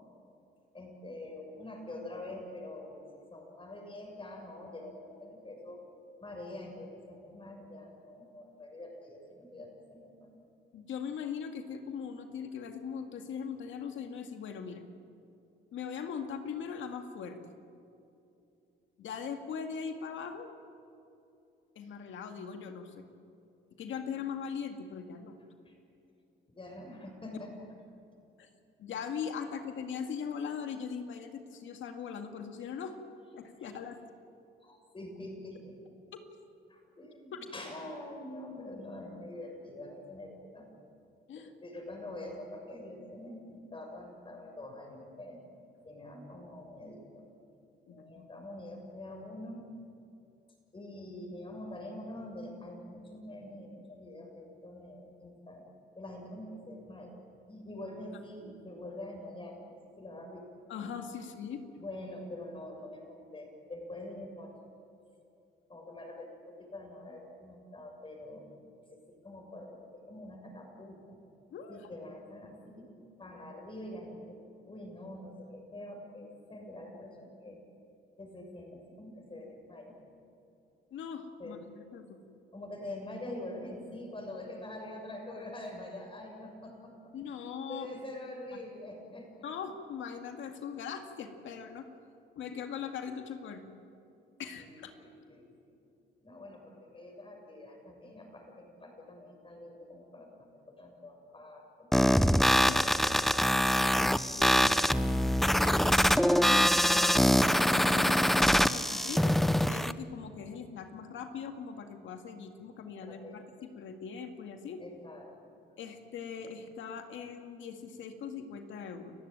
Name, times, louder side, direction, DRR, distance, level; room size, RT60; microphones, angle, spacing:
voice 1, 0.7-5.8 6.2-10.3 25.6-25.8 26.5-27.5 33.6-33.8 34.6-35.9 36.7-40.7 41.6-45.4 45.8-47.2 47.9-49.6 50.7-55.7 55.9-57.1 57.5-60.5 61.8-64.5 65.7-68.4 68.8-71.2 71.7-72.9 73.2-74.4 74.6-77.6 78.2-80.0 81.4-81.6 82.5-86.9 87.4-89.5 94.6-95.8 96.2-101.9 102.4-103.3 113.0-113.4 114.8-115.5, left 1 dB, 25° left, 2 dB, 6.8 m, -45 dB
voice 2, 10.7-14.8 15.7-17.4 19.0-20.5 21.8-23.0 23.8-25.4 28.4-28.5 28.8-33.0 33.3-34.0 36.1-36.2 37.3-37.5 41.3-41.5 47.9-48.4 60.7-61.6 71.5-71.9 80.9-82.2 87.1-87.9 89.4-91.9 92.4-93.6 94.4-94.9 102.5-102.8 103.1-103.2 104.3-105.1 105.6-109.4 109.7-114.8 115.8-119.1, left 6 dB, 75° left, 6 dB, 2.1 m, -40 dB
sound 1, 101.9-109.9, equal, ahead, 0.7 m, -24 dB
29.5 x 15.0 x 9.1 m, 2.7 s
cardioid pair, 90°, 20 cm